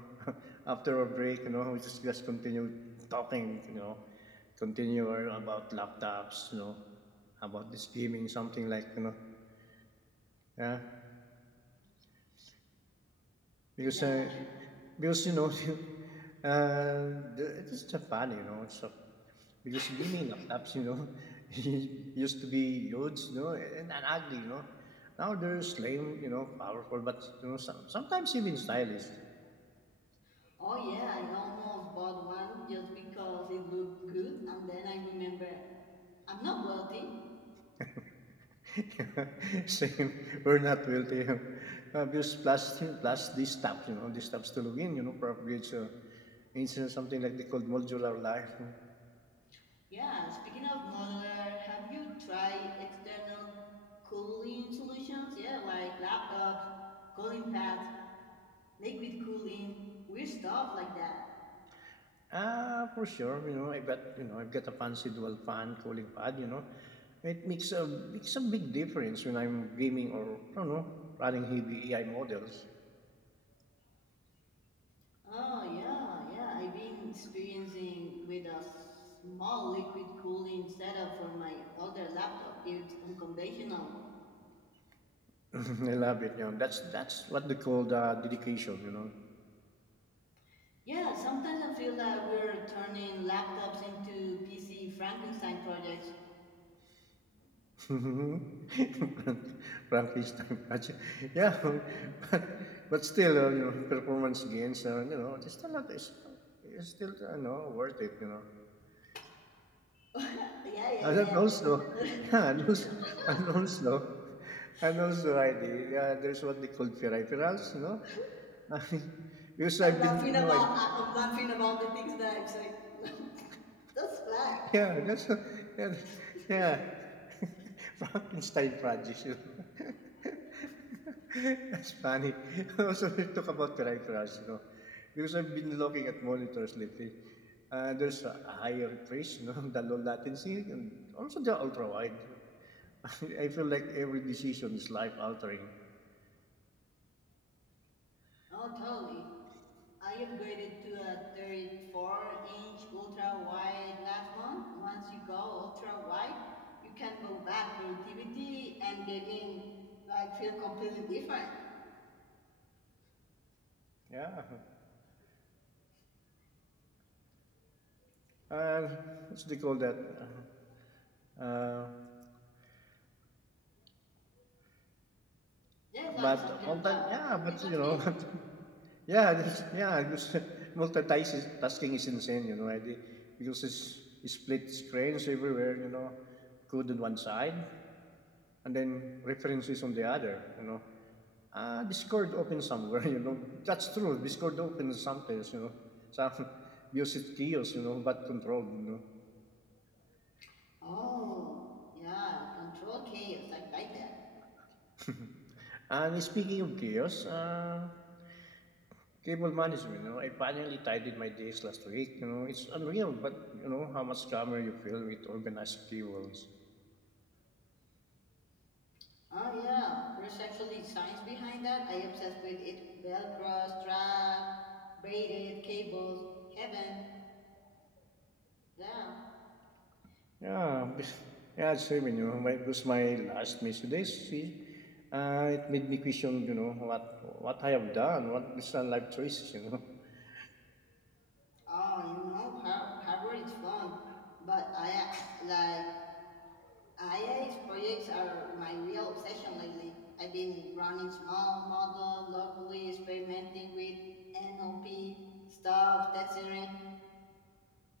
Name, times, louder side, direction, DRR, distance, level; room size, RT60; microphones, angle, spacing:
voice 1, 0.0-2.8 3.1-4.0 4.3-6.8 7.4-9.2 10.6-10.9 13.8-14.3 15.0-18.9 19.6-24.6 25.0-29.1 37.8-37.9 38.6-46.2 46.5-48.7 61.7-62.0 62.3-72.6 85.5-89.1 97.8-106.4 106.6-108.4 111.0-112.0 112.3-118.0 118.7-120.6 124.7-126.9 127.3-127.4 127.8-129.4 129.8-130.0 130.2-130.7 131.1-137.1 137.7-142.4 143.0-145.7 164.1-164.6 168.5-170.4 171.4-171.9 176.1-178.1 179.1-183.1 183.4-186.2 186.7-187.7 188.6-190.8 191.5-195.7 196.1-196.5 196.9-199.0 205.0-205.3 205.6-207.9 208.3-208.6 209.2-216.5 230.4-231.2 231.6-239.8 240.1-240.5, right 1 dB, 20° right, 7 dB, 1.2 m, -35 dB
voice 2, 13.8-14.4 19.7-20.4 30.6-35.6 36.3-37.1 49.9-53.5 54.0-56.7 57.1-57.8 58.8-59.8 60.1-61.2 75.2-78.8 79.2-83.9 90.9-96.1 97.8-97.9 101.9-102.0 109.1-109.2 110.1-111.4 111.9-112.2 112.8-113.4 114.7-114.9 118.0-118.3 119.8-123.5 123.9-124.6 126.0-126.6 130.3-130.7 148.5-149.2 150.0-151.7 151.9-156.4 156.8-159.6 160.1-161.5 164.3-164.4 175.9-178.0 200.4-200.5 200.8-201.6 201.9-204.2 219.3-224.5 225.0-226.2 226.5-227.0 228.8-229.1 241.7-243.9 244.4-245.8 246.3-254.0 254.3-255.1 255.6-256.7, left 3 dB, 45° left, 5 dB, 3.2 m, -38 dB
28.0 x 26.5 x 6.4 m, 2.2 s
head